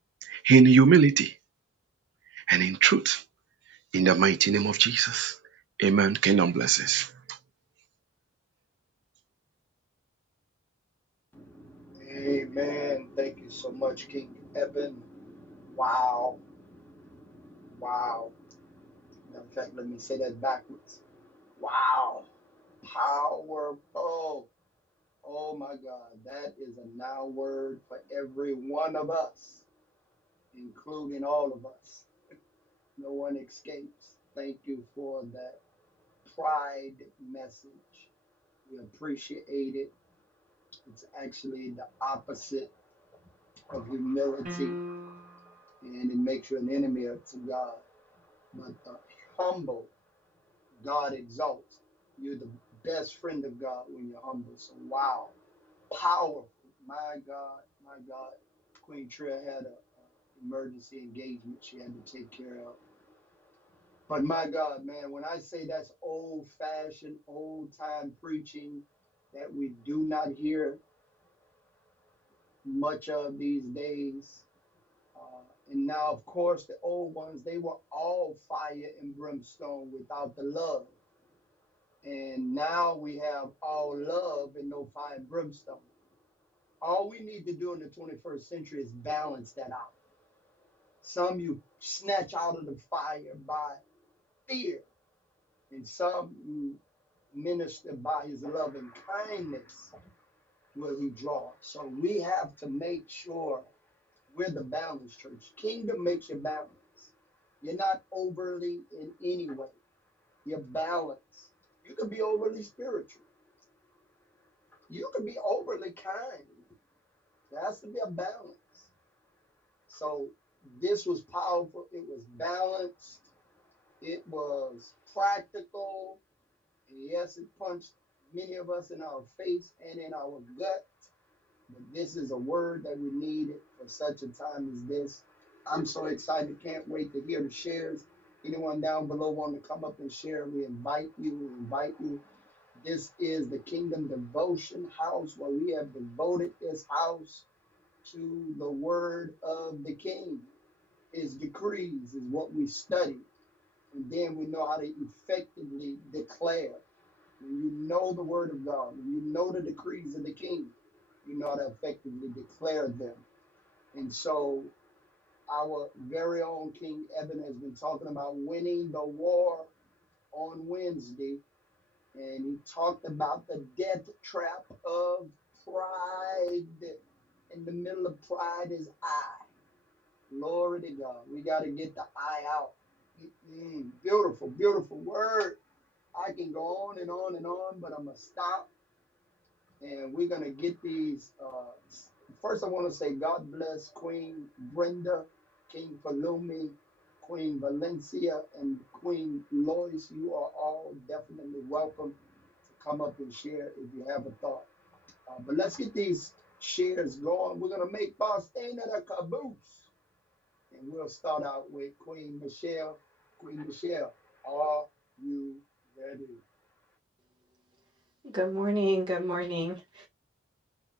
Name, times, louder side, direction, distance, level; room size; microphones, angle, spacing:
voice 1, 0.3-1.3 2.5-3.2 3.9-5.3 5.8-7.1, right 6 dB, 60° right, 0.3 m, -21 dB
voice 2, 11.3-24.4 25.2-29.6 30.5-32.0 33.0-35.6 36.3-38.0 38.7-39.9 41.0-42.7 43.7-45.6 45.8-47.9 48.5-49.9 50.7-51.6 52.2-52.6 52.8-55.3 55.9-56.4 56.8-58.4 58.9-59.8 60.4-62.8 64.1-68.8 69.3-70.8 72.6-74.4 75.1-80.9 82.0-85.8 86.8-89.9 91.0-93.8 94.5-94.8 95.7-96.8 97.3-100.1 100.7-103.7 104.3-107.1 107.6-109.7 110.5-111.5 111.8-113.0 114.9-116.5 117.5-118.5 119.9-120.3 120.6-123.2 124.0-126.1 126.9-127.9 128.3-130.8 131.7-135.2 135.7-138.1 138.4-142.4 142.7-147.4 148.0-150.5 151.1-153.2 153.9-156.8 157.4-160.7 161.2-163.2 163.9-164.7 165.5-169.7 170.3-171.4 172.1-175.3 175.7-176.9 177.5-179.4 180.3-182.7 183.2-185.5 186.1-188.6 189.8-192.0 192.4-195.2 195.7-196.7 197.3-202.5 202.8-204.6 205.3-206.3 206.6-209.6 210.7-213.0 213.4-214.1 214.4-214.8 215.2-215.6 216.0-216.4, left 1 dB, 10° left, 2.4 m, -34 dB
sound 1, 44.4-45.5, left 1 dB, 40° right, 1.5 m, -38 dB
voice 3, 218.2-220.1, equal, 25° right, 2.2 m, -30 dB
4.6 x 4.3 x 2.6 m
head